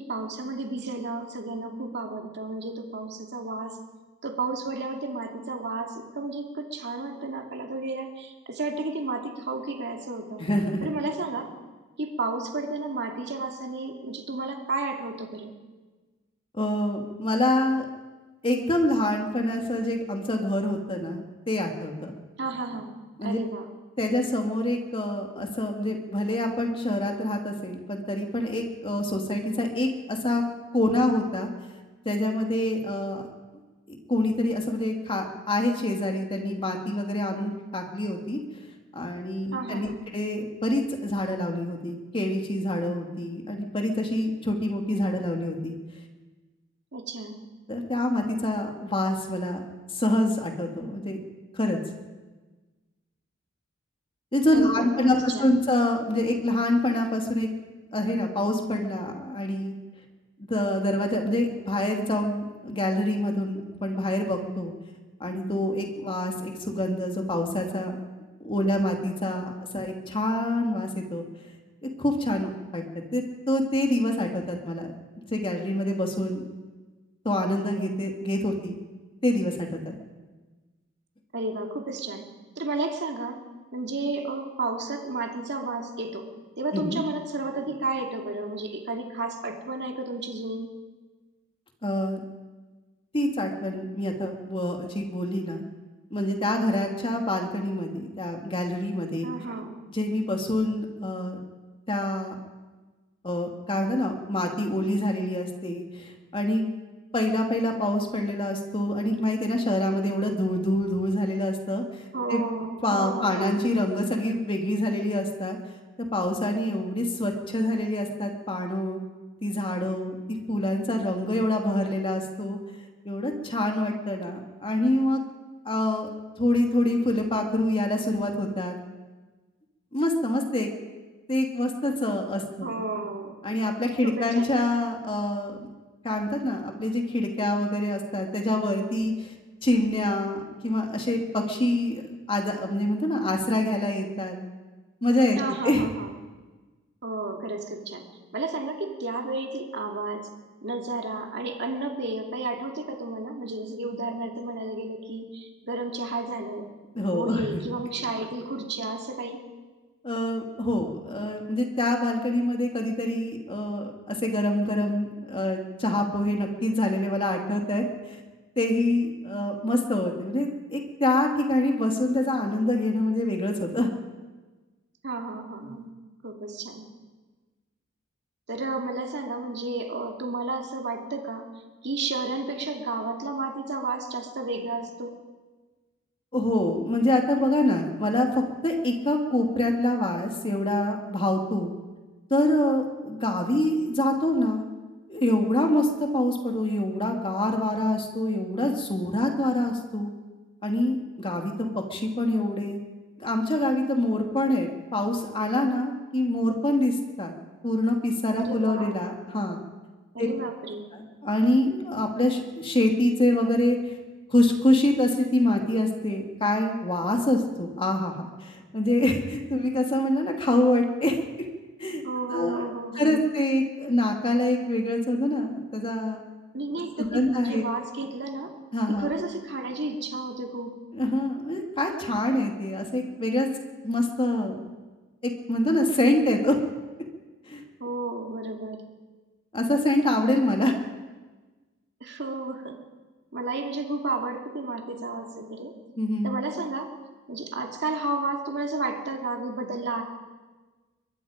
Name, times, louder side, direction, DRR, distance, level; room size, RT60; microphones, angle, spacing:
voice 1, 0.0-3.8 4.2-10.4 10.8-11.6 12.0-15.5 22.4-22.9 23.2-23.7 39.5-40.0 46.9-47.4 54.5-55.6 81.3-82.3 82.6-83.4 83.7-86.3 86.6-90.8 99.2-99.7 112.1-113.7 132.6-133.4 134.0-134.5 145.4-146.1 147.0-150.3 150.6-156.7 157.1-159.4 175.0-175.9 176.2-176.9 178.5-181.5 181.8-185.2 208.4-209.0 210.1-210.9 222.0-223.2 226.5-228.5 228.9-230.8 237.8-238.8 242.0-242.8 243.3-245.7 246.2-246.9 247.3-250.0, right 3 dB, 60° right, 3 dB, 2.4 m, -32 dB
voice 2, 10.4-10.9 16.5-17.9 18.4-22.1 23.2-23.4 24.0-30.4 30.7-31.5 32.0-33.2 33.9-38.4 38.9-45.7 47.7-49.6 49.9-51.2 51.5-51.8 54.3-57.5 57.9-59.7 60.5-64.7 65.2-68.0 68.4-71.2 72.0-72.8 73.1-74.9 75.3-76.4 77.2-78.8 79.2-80.0 86.7-87.0 91.8-92.2 93.1-95.6 96.1-99.3 99.9-101.4 101.9-102.3 103.2-106.7 107.1-111.8 112.3-112.4 112.8-115.6 116.1-119.0 119.4-120.2 120.5-122.6 123.0-125.2 125.6-126.1 126.4-128.8 129.9-130.7 131.3-132.7 133.4-135.6 136.0-139.1 139.6-142.0 142.3-144.4 145.0-145.8 156.9-157.6 160.0-168.2 168.6-173.9 175.6-175.7 186.3-191.7 192.3-194.6 195.1-200.1 200.6-202.8 203.2-207.3 207.6-209.6 210.2-210.3 210.9-213.8 214.3-221.2 221.8-222.0 222.3-222.7 222.9-226.2 227.0-227.7 228.7-229.1 230.9-233.5 233.8-234.6 235.2-236.6 237.5-237.6 239.5-240.7 246.0-246.4, left 1 dB, 25° left, 3 dB, 2.5 m, -26 dB
22.5 x 22.5 x 5.2 m, 1.3 s
head